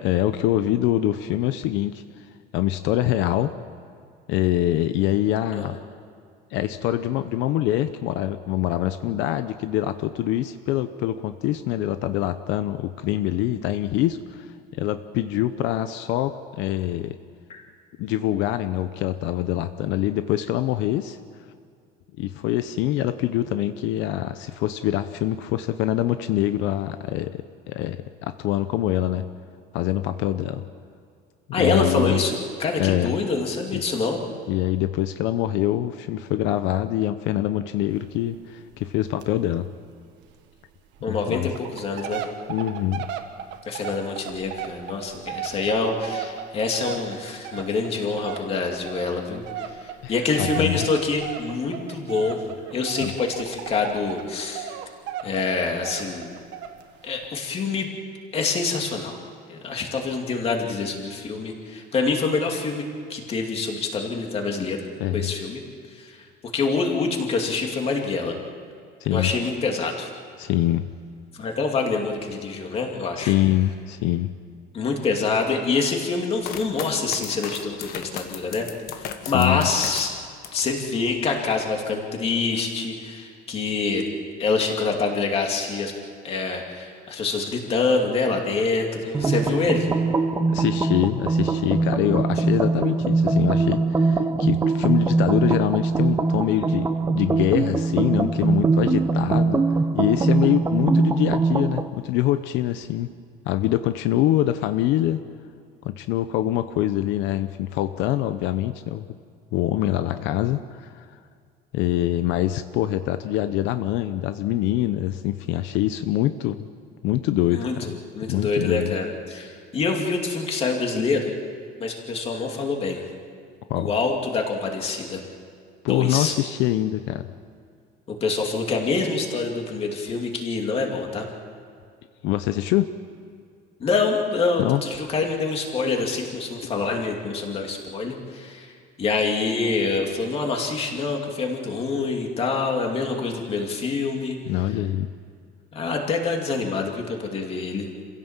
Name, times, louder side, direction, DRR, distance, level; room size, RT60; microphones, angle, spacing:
voice 1, 0.0-2.0 2.5-3.5 4.3-5.8 6.5-14.5 14.8-17.2 18.0-21.2 22.2-29.3 29.7-30.6 31.6-32.2 32.8-33.1 33.7-33.8 34.5-39.7 41.1-41.5 42.5-43.1 50.0-50.9 53.0-53.1 65.0-65.3 69.0-69.3 70.4-70.9 73.2-74.3 79.3-79.7 90.5-99.6 99.9-103.1 103.4-105.2 105.8-109.1 109.5-111.0 111.7-116.7 117.0-118.0 118.3-119.0 123.7-123.9 125.8-127.3 132.2-132.9 134.6-134.8 144.4-145.1, left 13 dB, 85° left, 10 dB, 0.8 m, -24 dB
voice 2, 31.5-34.2 41.0-42.3 43.7-52.4 52.7-54.7 55.2-56.3 57.0-57.9 58.3-59.2 59.5-62.8 63.1-64.8 65.1-65.6 65.9-66.2 66.5-68.3 69.1-70.1 71.3-73.3 74.7-78.7 78.9-80.1 80.5-84.0 84.4-85.9 86.2-89.9 117.5-121.3 121.8-123.0 123.7-125.2 125.9-126.3 128.2-131.3 133.8-138.7 139.0-144.4 145.7-147.9, left 4 dB, 30° left, 2 dB, 2.6 m, -26 dB
sound 1, 37.9-38.1 38.3-38.4 38.7-38.9 39.2-39.3 39.6-39.7 40.3-40.4 41.0-41.1 41.5-54.3 54.5-56.8 57.2-57.3, right 9 dB, 75° right, 1.6 m, -35 dB
sound 2, 76.4-80.7 81.2-81.8, left 8 dB, 55° left, 1.4 m, -36 dB
sound 3, 89.1-101.9, right 3 dB, 15° right, 0.8 m, -22 dB
27.5 x 16.0 x 7.4 m, 2.2 s
cardioid pair, 170°, 19 cm